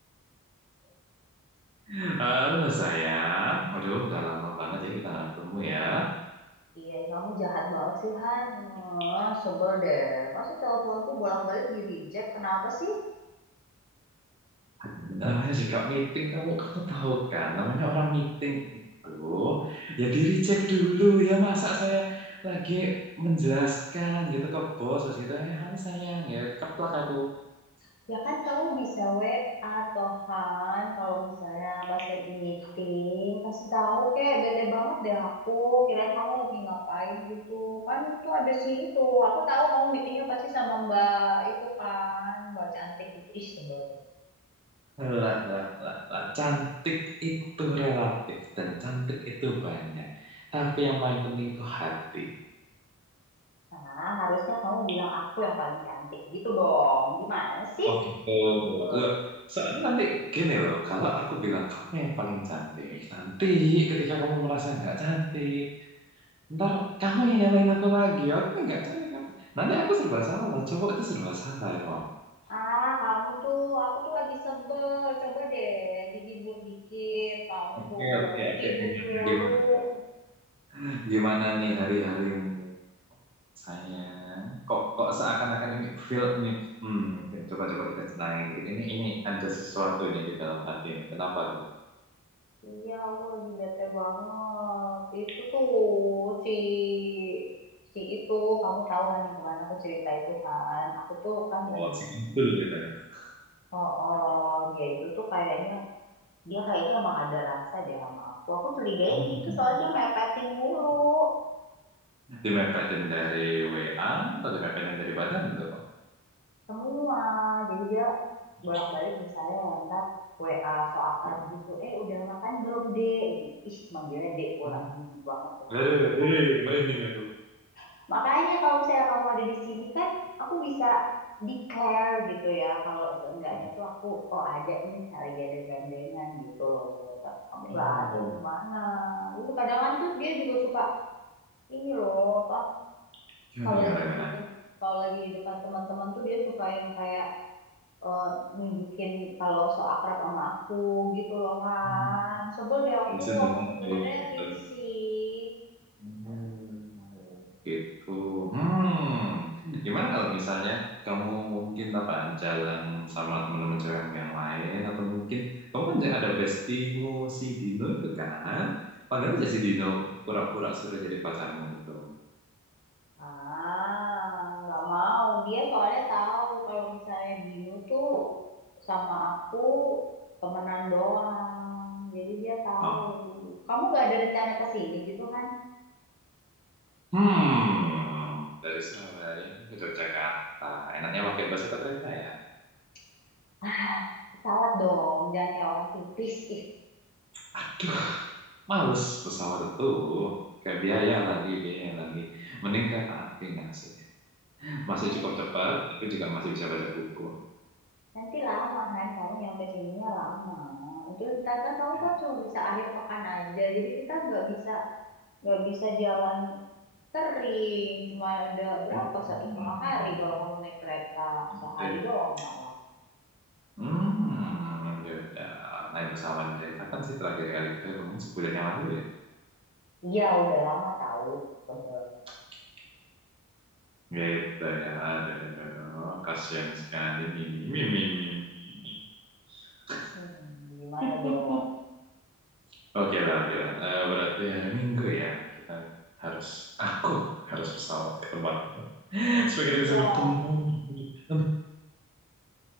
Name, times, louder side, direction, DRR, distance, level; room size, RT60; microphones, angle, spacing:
voice 1, 1.9-6.1 14.8-18.6 19.0-27.3 45.0-52.3 57.9-58.0 58.3-59.2 59.5-65.7 66.5-69.3 69.5-72.1 78.0-79.5 80.7-82.8 83.6-91.6 101.7-103.3 109.1-109.6 112.3-115.8 124.6-124.8 125.7-127.2 137.7-138.3 143.5-144.3 151.8-152.4 153.1-154.1 154.4-154.6 156.0-157.8 158.1-165.5 165.7-168.7 169.1-170.0 170.3-172.1 182.8-183.0 187.1-190.3 190.6-192.4 197.5-198.3 198.7-200.3 200.6-203.9 204.6-207.3 218.9-219.0 219.3-220.2 221.5-221.9 223.8-229.0 234.1-239.0 239.5-240.0 241.0-241.6 242.9-245.8 246.2-248.9 249.1-251.4, right 1 dB, 25° right, -4 dB, 1.2 m, -29 dB
voice 2, 6.7-13.0 28.1-43.8 53.7-58.0 58.8-59.0 72.5-80.0 92.6-97.5 97.9-102.2 103.7-105.9 106.4-111.3 116.7-118.2 118.6-120.1 120.4-125.8 127.8-130.2 130.5-131.1 131.4-141.0 141.7-142.7 143.6-144.5 144.8-147.3 148.0-155.5 173.2-178.4 178.9-180.0 180.4-185.5 193.6-194.1 194.4-196.6 205.1-205.2 208.1-214.8 215.4-216.6 217.1-222.7 230.0-231.4 231.7-232.1 240.1-241.6 249.8-250.3, equal, 40° left, -4 dB, 1.6 m, -29 dB
5.1 x 5.0 x 4.9 m, 1.0 s
head